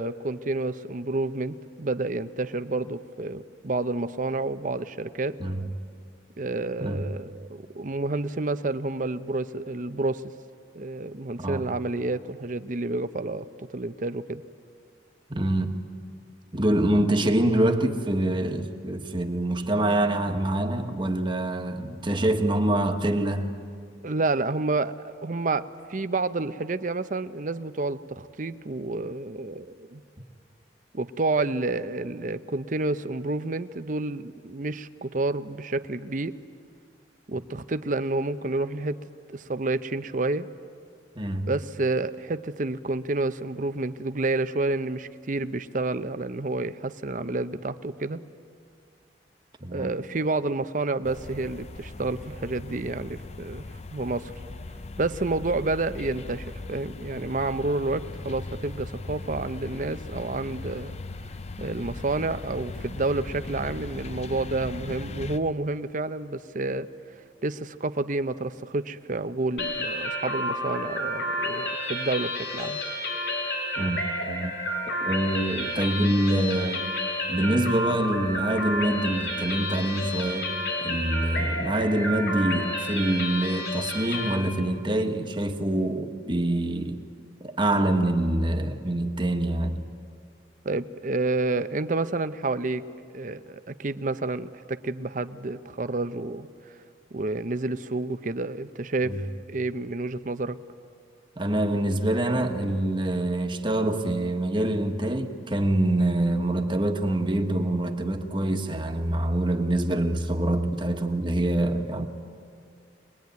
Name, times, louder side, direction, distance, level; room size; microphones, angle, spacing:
voice 1, 0.0-5.4 6.4-10.3 10.7-13.5 13.7-14.4 24.0-30.0 30.9-36.3 37.3-39.0 39.3-40.5 41.5-48.2 49.7-53.6 53.9-54.3 55.0-61.0 61.6-66.9 67.4-72.8 90.6-92.8 93.1-96.5 97.1-100.6, right 2 dB, 50° right, 0.8 m, -29 dB
voice 2, 15.3-15.8 16.5-23.5 41.2-41.5 49.6-49.9 73.8-74.0 74.3-74.6 75.0-76.9 77.3-87.0 87.4-89.8 99.1-99.2 101.4-112.1, right 1 dB, 30° right, 1.5 m, -25 dB
sound 1, 51.0-65.4, left 3 dB, 40° left, 0.6 m, -39 dB
sound 2, 69.6-84.4, left 1 dB, 70° left, 2.9 m, -30 dB
24.0 x 21.0 x 9.4 m
head